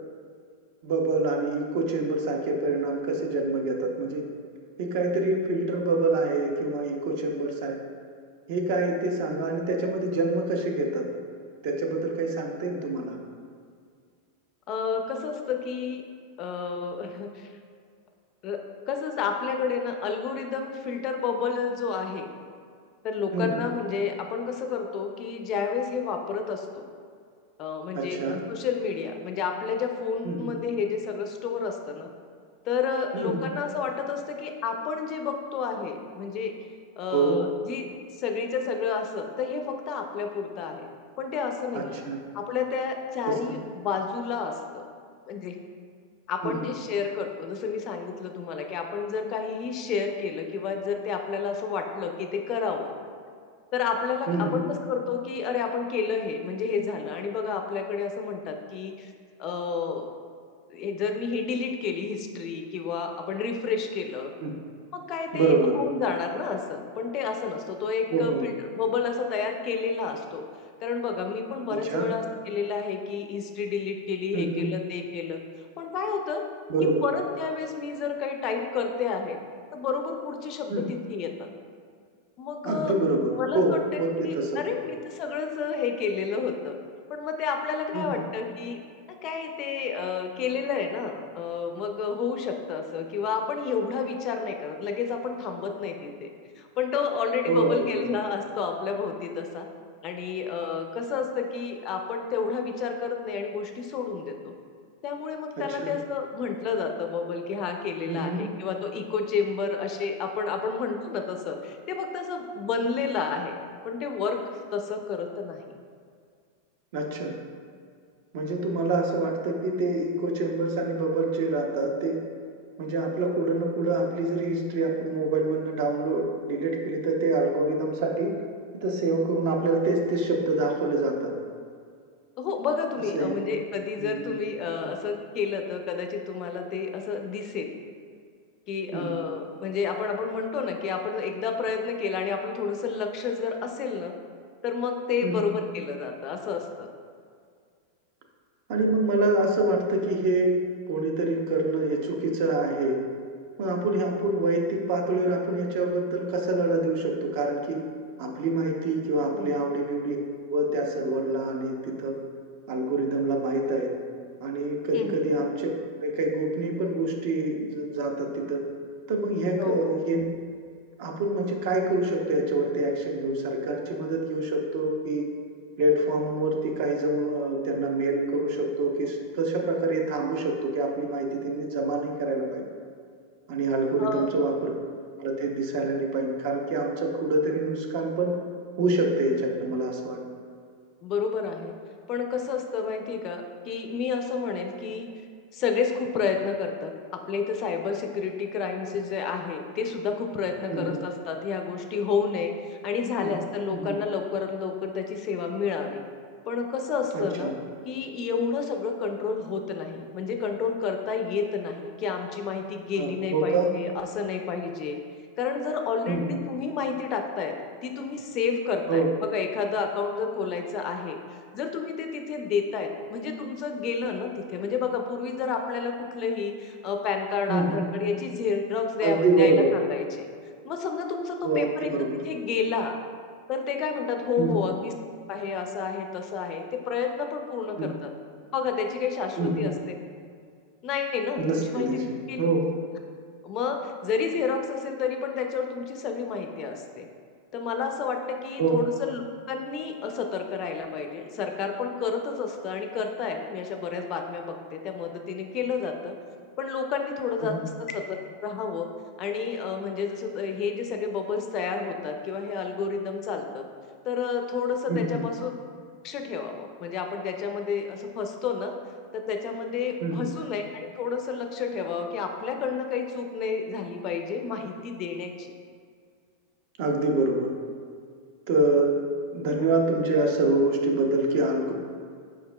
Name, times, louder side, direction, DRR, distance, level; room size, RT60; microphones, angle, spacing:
voice 1, 0.8-4.3 4.8-7.8 8.5-11.1 11.6-13.2 23.3-23.6 27.9-28.4 30.2-30.5 33.1-33.5 37.1-37.4 41.7-42.2 43.3-43.6 46.4-46.7 54.3-54.7 64.4-64.5 65.3-65.8 68.1-68.4 71.7-72.1 74.3-74.7 76.7-77.0 80.7-80.8 82.6-84.6 87.9-88.2 97.5-98.0 105.6-105.9 108.1-108.5 116.9-117.3 118.3-122.2 122.8-128.3 128.7-131.3 133.1-133.6 134.0-134.4 138.9-139.2 145.2-145.5 148.7-150.6 150.9-153.0 153.6-157.8 158.2-160.2 160.5-162.2 162.7-163.9 164.4-165.7 166.0-168.6 169.1-170.2 171.0-175.3 175.8-182.6 183.5-184.8 185.2-188.4 188.8-190.2 200.7-201.0 203.2-203.3 203.7-204.0 207.1-207.5 213.0-213.8 216.1-216.4 218.9-219.1 227.5-227.9 229.0-229.7 231.4-232.2 234.4-234.5 237.8-237.9 239.4-239.7 241.4-242.7 248.6-248.8 257.4-257.7 264.9-265.2 270.0-270.3 276.8-277.5 278.5-278.9 279.3-281.7, right 2 dB, 55° right, 2 dB, 0.6 m, -26 dB
voice 2, 14.7-16.0 16.4-17.5 18.4-18.6 18.9-22.3 23.0-26.9 27.6-32.1 32.7-36.5 37.0-40.9 41.2-42.0 42.3-44.8 45.3-45.5 46.3-52.9 53.7-59.1 59.4-60.1 60.7-64.3 64.9-70.4 70.8-75.4 75.8-76.4 77.0-79.4 79.7-81.3 82.4-82.9 83.3-86.8 87.1-88.8 89.1-96.3 96.6-99.7 100.0-104.5 105.0-113.5 113.8-115.6 132.4-137.7 138.7-144.1 144.6-146.9 159.3-159.6 164.9-165.2 169.6-170.1 184.0-184.3 191.0-191.7 192.1-195.1 195.5-206.0 206.5-207.5 207.8-215.0 215.4-217.6 217.8-221.2 221.5-230.3 230.6-232.9 233.5-234.9 235.3-238.1 238.5-239.7 240.8-242.0 242.3-242.4 243.4-247.1 247.5-249.2 249.5-256.1 256.6-258.2 258.4-258.9 259.2-263.7 264.1-265.5 266.0-268.7 269.1-275.5, left 6 dB, 35° left, 4 dB, 0.4 m, -30 dB
5.0 x 4.7 x 2.2 m, 2.1 s
supercardioid pair, 155°, 0 cm